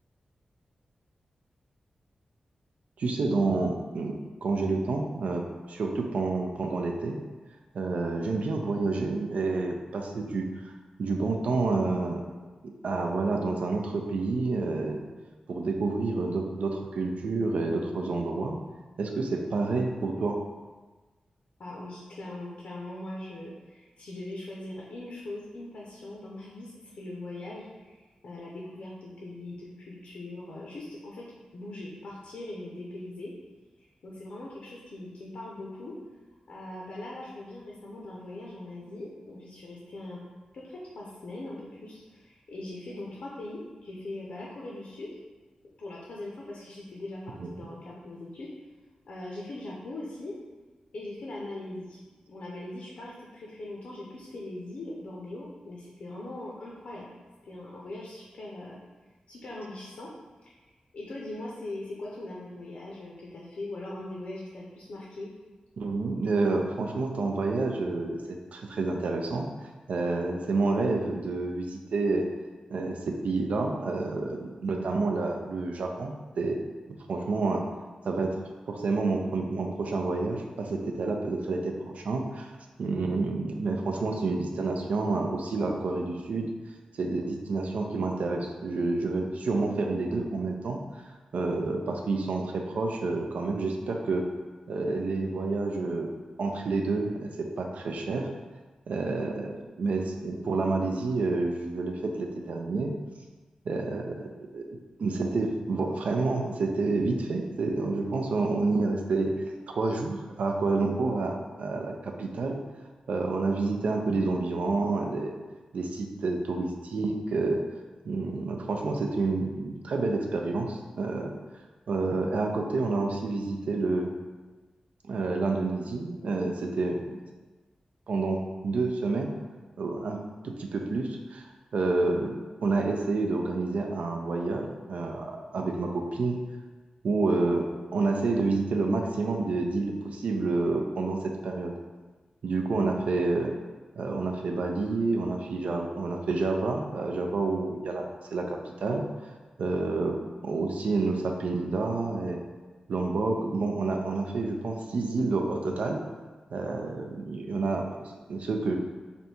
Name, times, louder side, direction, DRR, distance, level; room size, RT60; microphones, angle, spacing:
voice 1, 3.0-4.1 4.4-7.2 7.7-10.7 11.0-12.2 12.8-15.0 15.5-18.6 19.0-20.4 47.4-47.5 65.8-72.3 72.7-76.6 76.9-77.6 78.0-78.4 78.7-82.5 82.8-86.5 86.9-90.8 91.3-94.3 94.7-96.1 96.4-98.3 98.9-102.9 103.7-104.7 105.0-109.3 109.7-112.6 113.1-115.3 115.7-117.6 118.0-121.3 121.9-124.1 125.1-127.2 128.1-129.3 129.8-132.4 132.6-136.4 137.0-141.7 142.4-143.5 143.9-149.3 149.6-150.2 150.4-152.4 152.9-156.0 156.5-158.8, right 3 dB, 80° right, 2 dB, 0.4 m, -29 dB
voice 2, 21.6-33.3 34.0-35.9 36.5-40.2 40.5-45.2 45.8-48.5 49.1-50.3 50.9-52.0 52.3-57.1 57.4-58.8 59.3-60.1 60.4-60.6 60.9-65.3, left 2 dB, 75° left, -4 dB, 0.6 m, -41 dB
3.4 x 2.6 x 4.2 m, 1.3 s
wide cardioid pair, 135°, 2 cm